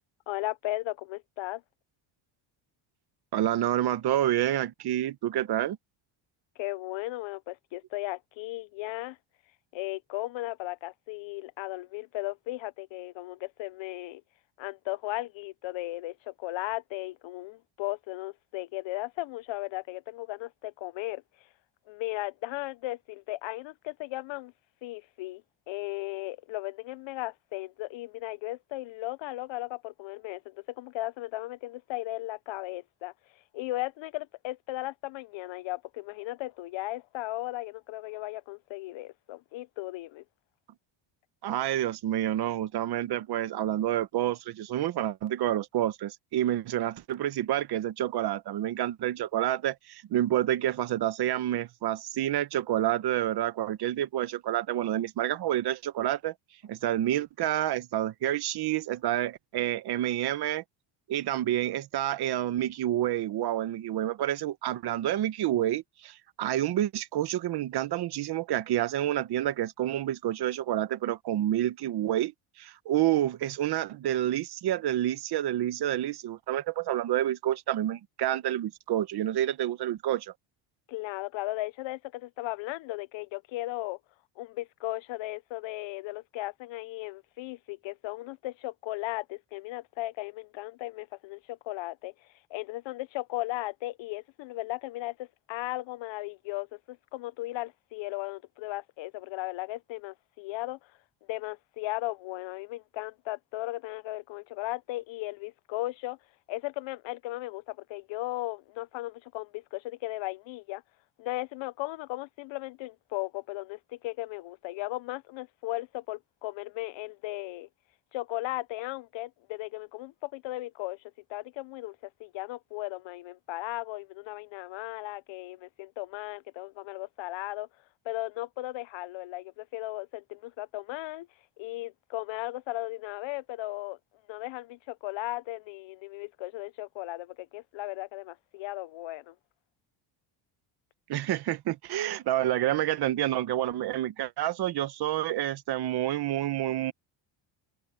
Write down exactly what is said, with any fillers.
Hola Pedro, ¿cómo estás? Hola Norma, ¿todo bien aquí? ¿Tú qué tal? Qué bueno, bueno, pues yo estoy aquí ya, eh, cómoda para casi a dormir, pero fíjate que como que se me antojó alguito de, de chocolate y como un postre, no sé, que desde hace mucho, la verdad, que yo tengo ganas de comer. Mira, déjame decirte, hay unos que se llaman Fifi, eh, lo venden en Megacentro y mira, yo estoy loca, loca, loca por comerme eso. Entonces como que ya se me estaba metiendo esta idea en la cabeza y voy a tener que esperar hasta mañana ya, porque imagínate tú, ya a esta hora yo no creo que yo vaya a conseguir eso. Y tú dime. Ay, Dios mío, no, justamente pues hablando de postres, yo soy muy fanático de los postres y mencionaste el principal que es el chocolate. A mí me encanta el chocolate, no importa en qué faceta sea, me fascina el chocolate, de verdad, cualquier tipo de chocolate. Bueno, de mis marcas favoritas de chocolate está el Milka, está el Hershey's, está el eh, M and M y M y también está el Mickey Way. Wow, el Mickey Way me parece, hablando de Mickey Way. Hay un bizcocho que me encanta muchísimo que aquí hacen en una tienda que es como un bizcocho de chocolate, pero con Milky Way. Uf, es una delicia, delicia, delicia, delicia. Justamente pues hablando de bizcocho, también me encanta el bizcocho. Yo no sé si te gusta el bizcocho. Claro, claro, de hecho de eso que te estaba hablando, de que yo quiero un bizcocho de eso de, de los que hacen ahí en Fifi, que son unos de chocolates, que mira, tú sabes que a mí me encanta y me fascina el chocolate, entonces son de chocolate y eso es en verdad que mira, eso es algo maravilloso, eso es como tú ir al cielo cuando tú pruebas eso, porque la verdad que es demasiado, demasiado bueno, a mí me encanta todo lo que tenga que ver con el chocolate y el bizcocho, es el que, me, el que más me gusta, porque yo no afano mucho con bizcocho de que de vainilla, no es, me lo como, me como simplemente un poco, pero no es de que, que me gusta. Yo hago más un esfuerzo por comerme el de chocolate, aunque desde que me como un poquito de bizcocho, si está de que es muy dulce, así ya no puedo más y me empalago y me da una vaina mala, que me siento mal, que tengo que comer algo salado, pero no puedo dejarlo, ¿verdad? Yo prefiero sentirme un rato mal y comer algo salado de una vez, pero no dejar mi chocolate ni, ni mi bizcocho de chocolate, porque aquí es la verdad que es demasiado bueno. La verdad, créeme que te entiendo, aunque bueno, en mi en mi caso yo soy este muy, muy, muy,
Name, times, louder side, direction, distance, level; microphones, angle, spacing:
voice 1, 0.3-1.6 6.6-9.2 9.7-14.2 14.6-21.5 21.9-24.5 24.8-40.2 80.9-84.0 84.4-100.9 101.3-106.2 106.5-110.8 111.2-117.7 118.1-127.7 128.0-131.3 131.6-134.0 134.3-139.4, left 18 dB, 65° left, 0.7 m, -36 dB
voice 2, 3.3-5.8 41.4-56.3 56.6-60.6 61.1-72.3 72.6-80.3 141.1-146.9, right 12 dB, 50° right, 1.0 m, -28 dB
cardioid pair, 160°, 50 cm